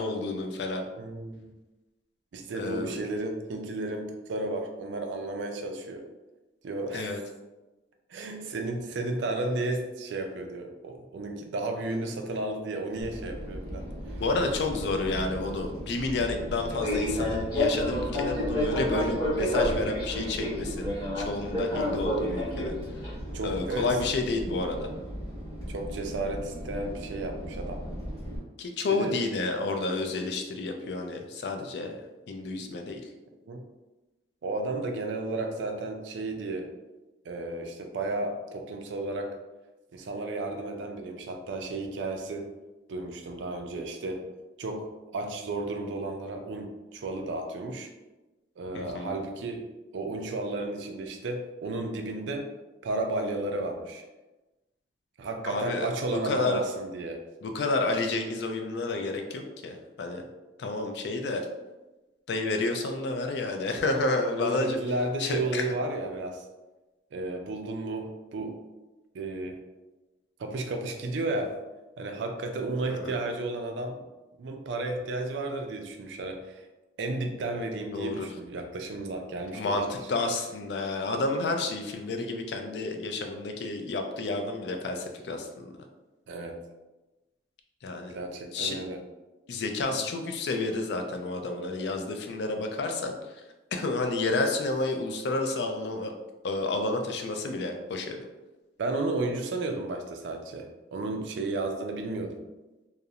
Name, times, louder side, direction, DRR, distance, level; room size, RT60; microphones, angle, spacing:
voice 1, 0.0-0.9 2.5-3.0 6.9-7.2 14.2-20.9 21.2-22.8 23.4-24.9 28.6-32.0 32.3-33.0 48.7-49.1 55.4-56.6 57.4-60.2 60.6-61.5 62.3-64.8 65.2-65.7 72.9-73.2 77.9-78.3 79.5-85.7 87.8-88.2 88.5-88.8 89.5-93.4 93.7-96.1 96.4-98.2, left 3 dB, 70° left, 4 dB, 0.3 m, -30 dB
voice 2, 1.0-1.5 2.3-6.1 6.6-7.2 8.1-13.8 14.1-14.2 23.3-23.9 25.7-27.9 28.9-29.2 33.5-33.6 34.4-36.7 37.2-39.4 39.9-42.5 42.9-44.3 44.6-47.9 48.6-49.7 49.9-52.5 52.8-54.0 55.2-57.2 64.4-66.5 67.1-68.6 69.1-69.6 70.4-71.6 72.0-74.0 74.4-76.7 77.0-79.9 86.3-86.6 88.1-89.0 89.9-90.0 98.8-102.4, right 2 dB, 80° right, 4 dB, 0.4 m, -33 dB
Fixed-wing aircraft airplane, 13.0-28.4, left 1 dB, 20° left, 0.9 m, -32 dB
2.4 x 2.0 x 2.7 m, 1.1 s
head